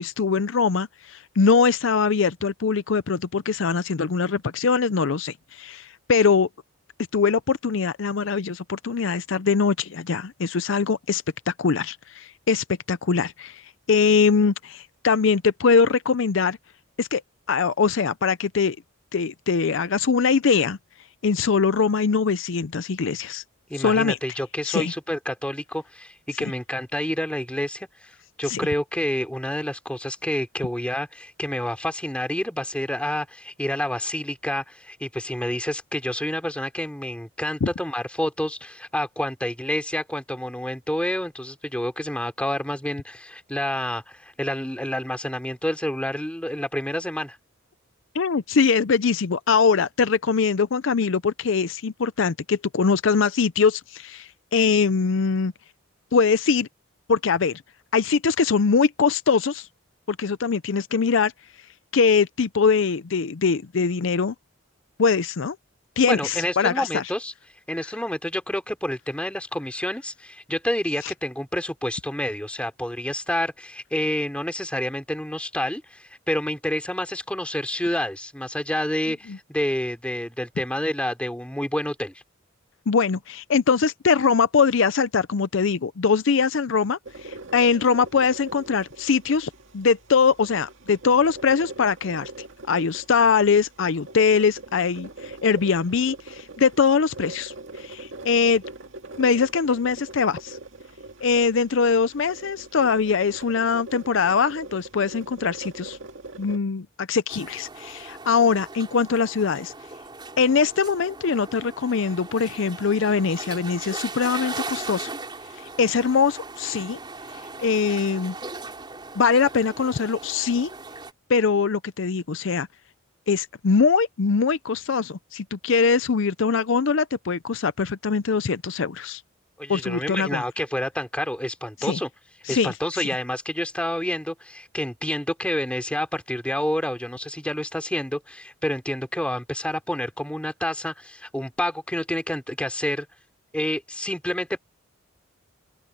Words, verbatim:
estuvo en Roma, no estaba abierto al público de pronto porque estaban haciendo algunas refacciones, no lo sé, pero tuve la oportunidad, la maravillosa oportunidad de estar de noche allá. Eso es algo espectacular, espectacular. Eh, también te puedo recomendar, es que, uh, o sea, para que te, te, te hagas una idea, en solo Roma hay novecientas iglesias. Imagínate, solamente. Yo que soy Sí, súper católico y que me sí, encanta ir a la iglesia, yo sí. creo que una de las cosas que, que voy a, que me va a fascinar ir va a ser a ir a la basílica. Y pues si me dices que yo soy una persona que me encanta tomar fotos a cuanta iglesia, a cuanto monumento veo, entonces pues yo veo que se me va a acabar más bien la, el, al- el almacenamiento del celular el- en la primera semana. Mm, Sí, es bellísimo. Ahora, te recomiendo, Juan Camilo, porque es importante que tú conozcas más sitios. em, Puedes ir, porque a ver, hay sitios que son muy costosos, porque eso también tienes que mirar qué tipo de, de, de, de dinero puedes, ¿no? Bueno, en Tienes estos para gastar. momentos, en estos momentos yo creo que por el tema de las comisiones, yo te diría que tengo un presupuesto medio, o sea, podría estar eh, no necesariamente en un hostal, pero me interesa más es conocer ciudades, más allá de, de- de- del tema de la, de un muy buen hotel. Bueno, entonces de Roma podrías saltar, como te digo, dos días en Roma. En Roma puedes encontrar sitios de todo, o sea, de todos los precios para quedarte. Hay hostales, hay hoteles, hay Airbnb, de todos los precios. Eh, Me dices que en dos meses te vas. Eh, dentro de dos meses todavía es una temporada baja, entonces puedes encontrar sitios mm, asequibles. Ahora, en cuanto a las ciudades. En este momento yo no te recomiendo, por ejemplo, ir a Venecia. Venecia es supremamente costoso. Es hermoso, sí. Eh, Vale la pena conocerlo, sí. Pero lo que te digo, o sea, es muy, muy costoso. Si tú quieres subirte a una góndola, te puede costar perfectamente doscientos euros por Oye, yo no me subirte a una imaginaba que góndola. fuera tan caro, Sí, espantoso, sí, espantoso. Y sí. además que yo estaba viendo que entiendo que Venecia a partir de ahora, o yo no sé si ya lo está haciendo, pero entiendo que va a empezar a poner como una tasa, un pago que uno tiene que, ant- que hacer eh, simplemente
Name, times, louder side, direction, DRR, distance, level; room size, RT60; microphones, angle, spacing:
voice 1, 0.0-6.5 7.1-16.6 17.0-17.2 17.5-18.8 19.1-20.8 21.2-23.4 23.8-24.2 24.6-24.9 28.5-28.6 37.6-37.7 48.1-55.5 56.1-56.7 57.1-57.6 57.9-59.7 60.1-61.3 61.9-64.3 65.0-65.6 66.0-67.0 71.0-71.1 79.3-79.4 82.9-92.3 92.7-98.6 99.2-100.6 101.2-106.0 106.4-109.7 110.4-115.1 115.6-117.0 117.6-118.3 119.2-120.7 121.3-122.7 123.3-129.2 129.7-130.4 131.8-132.0 132.5-132.7 133.0-133.1, left 5 dB, 70° left, 0.5 m, -22 dB
voice 2, 23.7-47.4 66.1-67.3 67.7-82.2 129.6-132.1 132.5-143.1 143.5-144.6, left 1 dB, 5° left, 2.9 m, -28 dB
sound 1, 87.1-106.6, right 2 dB, 65° right, 2.1 m, -42 dB
sound 2, 107.3-121.1, right 3 dB, 20° right, 4.1 m, -38 dB
open air
head